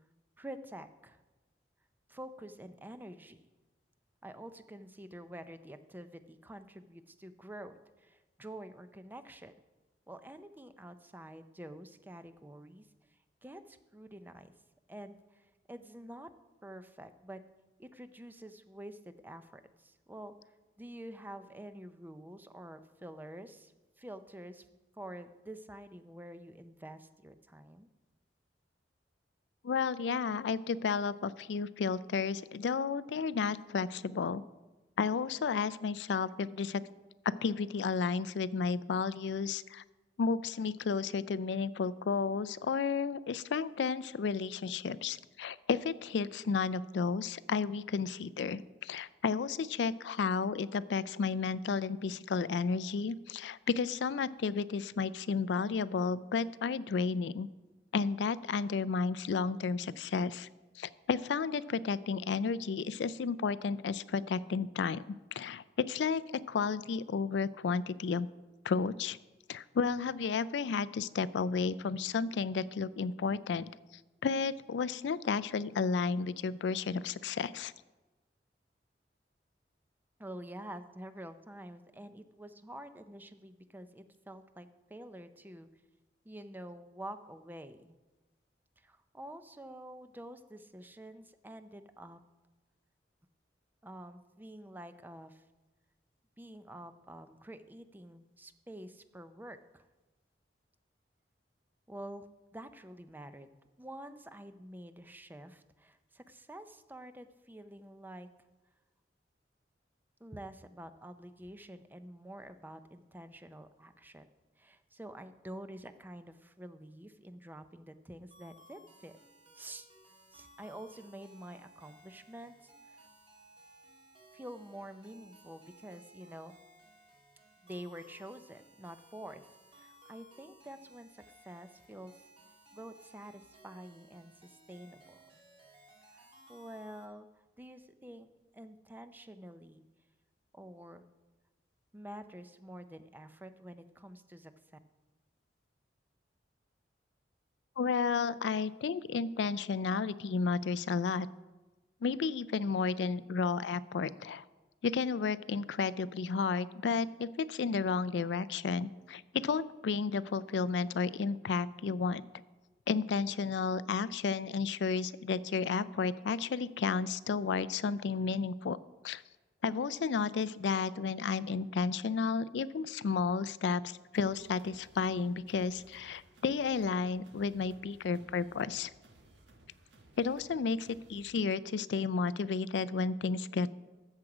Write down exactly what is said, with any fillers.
protect, focus, and energy. I also consider whether the activity contributes to growth, joy, or connection. While anything outside those categories gets scrutinized, and it's not perfect, but it reduces wasted efforts. Well, do you have any rules or fillers, filters for deciding where you invest your time? Well, yeah, I've developed a few filters, though they're not flexible. I also ask myself if this ac- activity aligns with my values, moves me closer to meaningful goals, or strengthens relationships. If it hits none of those, I reconsider. I also check how it affects my mental and physical energy because some activities might seem valuable but are draining, and that undermines long term success. I found that protecting energy is as important as protecting time. It's like a quality over quantity approach. Well, have you ever had to step away from something that looked important but was not actually aligned with your version of success? Well, yeah, several times. And it was hard initially because it felt like failure to, you know, walk away. Also, those decisions ended up um, being like a being up um, creating space for work. Well, that really mattered. Once I'd made a shift, success started feeling like less about obligation and more about intentional action. So I noticed a kind of relief in dropping the things that didn't fit. I also made my accomplishments feel more meaningful because, you know, they were chosen, not forced. I think that's when success feels both satisfying and sustainable. Well, do you think intentionally or matters more than effort when it comes to success? Well, I think intentionality matters a lot, maybe even more than raw effort. You can work incredibly hard, but if it's in the wrong direction, it won't bring the fulfillment or impact you want. Intentional action ensures that your effort actually counts towards something meaningful. I've also noticed that when I'm intentional, even small steps feel satisfying because they align with my bigger purpose. It also makes it easier to stay motivated when things get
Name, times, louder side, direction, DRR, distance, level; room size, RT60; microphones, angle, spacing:
voice 1, 0.4-1.2 2.1-3.4 4.2-9.5 10.1-14.5 14.9-16.3 16.6-17.4 17.8-23.7 24.0-24.6 25.0-27.9 80.2-85.7 86.2-88.0 88.8-92.2 93.8-95.4 96.4-99.9 101.9-103.5 103.8-108.3 110.2-114.3 114.6-119.2 119.5-119.9 120.3-123.0 124.3-126.5 127.6-129.4 129.7-132.3 132.7-135.2 136.1-137.3 137.6-138.3 138.5-139.8 140.5-141.0 141.9-144.5, right 1 dB, 10° right, 10 dB, 0.5 m, -48 dB
voice 2, 29.6-34.4 35.0-36.8 37.3-39.8 40.2-57.5 57.9-60.5 60.8-66.2 66.5-68.3 68.6-69.2 69.5-73.7 74.2-77.7 147.8-151.3 152.0-154.4 154.8-162.2 162.9-168.8 169.0-169.2 169.6-178.9 180.2-183.7, left 5 dB, 85° left, 17 dB, 0.4 m, -32 dB
sound 1, 118.3-137.1, right 1 dB, 30° right, 2.2 m, -60 dB
sound 2, 174.1-181.2, right 1 dB, 85° right, 1.4 m, -61 dB
13.5 x 7.4 x 4.9 m, 1.1 s
head